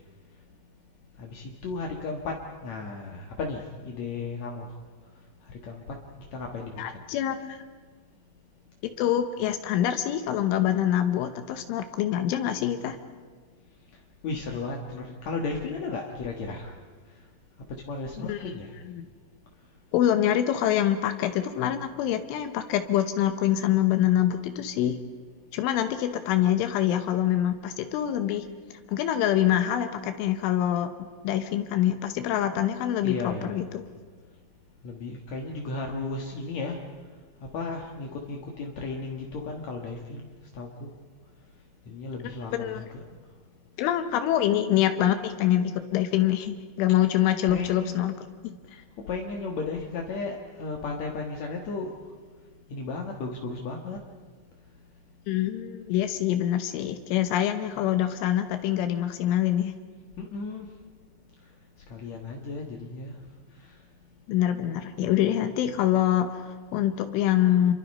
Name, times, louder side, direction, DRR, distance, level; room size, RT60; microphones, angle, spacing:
voice 1, 1.2-4.7 5.6-5.8 6.3-6.7 14.2-16.7 17.8-18.7 33.0-33.6 34.8-36.8 37.5-40.3 40.5-40.9 41.9-43.0 47.5-48.0 49.1-51.9 52.7-54.0 60.2-60.7 61.9-63.1, left 3 dB, 60° left, 1 dB, 1.9 m, -34 dB
voice 2, 6.8-7.6 9.0-13.0 18.2-18.4 19.0-19.1 19.9-25.0 25.5-28.5 28.9-30.9 31.2-33.8 42.5-42.9 43.8-48.1 48.4-48.8 55.3-59.7 64.3-67.7, left 11 dB, 80° left, 8 dB, 3.5 m, -25 dB
28.5 x 23.5 x 5.5 m, 1.5 s
omnidirectional pair, 5.6 m